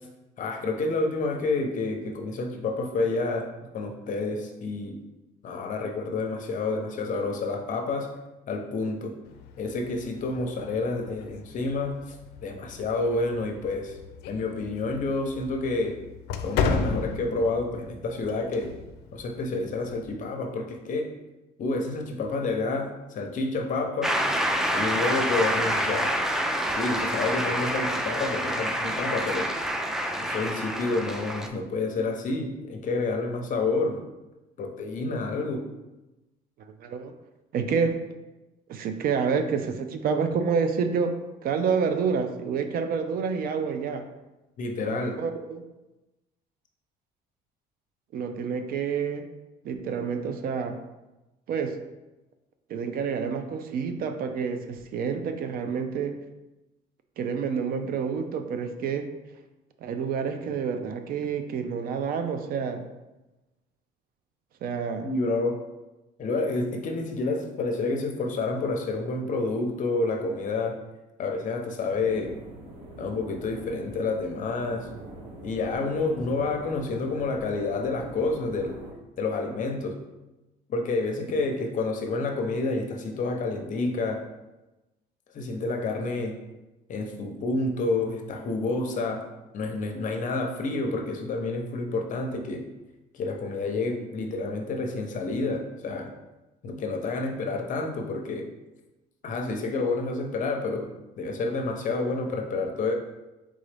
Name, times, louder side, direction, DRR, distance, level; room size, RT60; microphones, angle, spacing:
voice 1, 0.4-3.5 3.7-5.0 5.4-8.1 8.5-9.1 9.6-14.0 14.3-16.0 16.4-18.7 19.1-21.1 21.6-24.1 24.7-26.1 26.7-29.4 30.2-34.0 34.6-35.6 44.6-45.1 65.0-65.6 66.2-70.8 71.2-72.3 73.0-74.9 75.4-78.8 79.2-80.0 80.7-84.2 85.3-86.3 86.9-89.3 89.5-92.6 93.1-96.1 96.6-98.5 99.2-100.9 101.2-102.9, left 3 dB, 50° left, 3 dB, 0.7 m, -29 dB
sound 1, 9.2-20.1, left 5 dB, 80° left, 0.4 m, -35 dB
Shout / Cheering / Applause, 24.0-31.5, equal, 5° right, 0.4 m, -27 dB
voice 2, 36.8-37.1 37.5-38.0 38.7-41.1 41.4-44.1 44.8-45.6 48.1-49.3 49.6-50.8 51.5-51.7 52.7-56.2 57.2-59.1 59.8-62.9 64.6-65.1, right 6 dB, 60° right, 8 dB, 0.5 m, -28 dB
sound 2, 71.8-78.9, right 1 dB, 90° right, 1.1 m, -44 dB
3.8 x 3.6 x 3.3 m, 1.0 s
cardioid pair, 110°, 17 cm